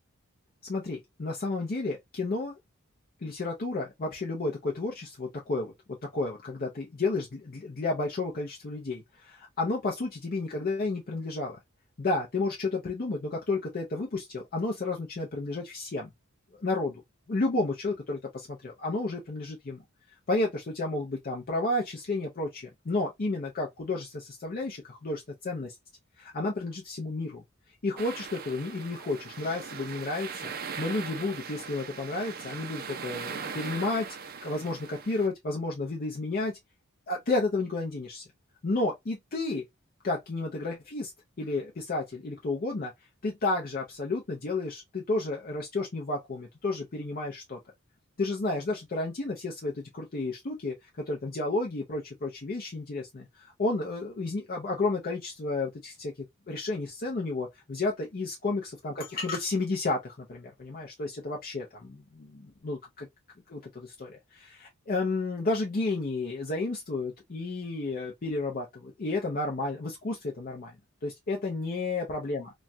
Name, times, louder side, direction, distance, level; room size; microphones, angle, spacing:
voice 1, 0.7-2.5 3.2-5.7 6.1-11.6 12.0-16.1 16.5-17.0 17.3-19.8 20.3-25.7 26.2-27.4 27.8-34.1 34.4-36.5 37.1-38.2 38.6-39.7 40.0-41.1 41.4-42.9 43.2-47.6 48.2-56.1 56.5-63.1 63.5-70.7 71.0-72.5, left 2 dB, 45° left, 0.6 m, -32 dB
sound 1, 28.0-35.3, right 6 dB, 45° right, 0.5 m, -40 dB
3.1 x 2.3 x 2.5 m
head